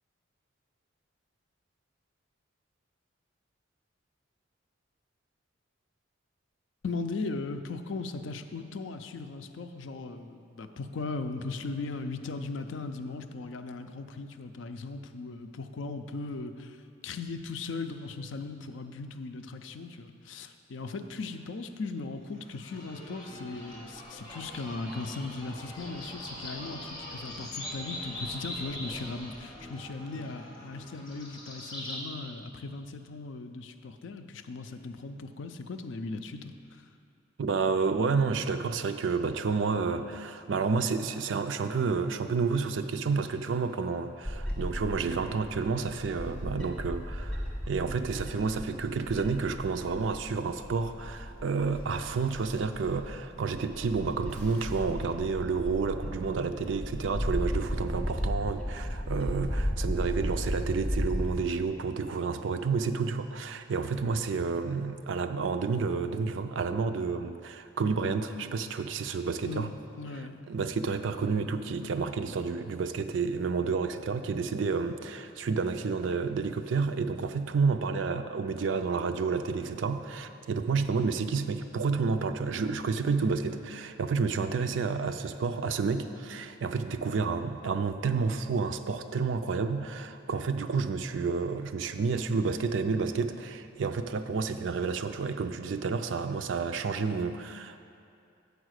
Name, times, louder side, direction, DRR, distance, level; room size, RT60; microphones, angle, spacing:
voice 1, 6.8-16.8 17.0-36.9 69.4-70.4, left 3 dB, 75° left, 8 dB, 0.4 m, -38 dB
sound 1, 22.3-32.0, left 1 dB, 25° left, 1.8 m, -42 dB
voice 2, 37.4-69.7 70.1-97.8, right 4 dB, 75° right, 9 dB, 0.4 m, -30 dB
Bird / Wind, 44.2-61.2, equal, 5° left, 0.8 m, -35 dB
8.0 x 4.9 x 6.4 m, 2.5 s
head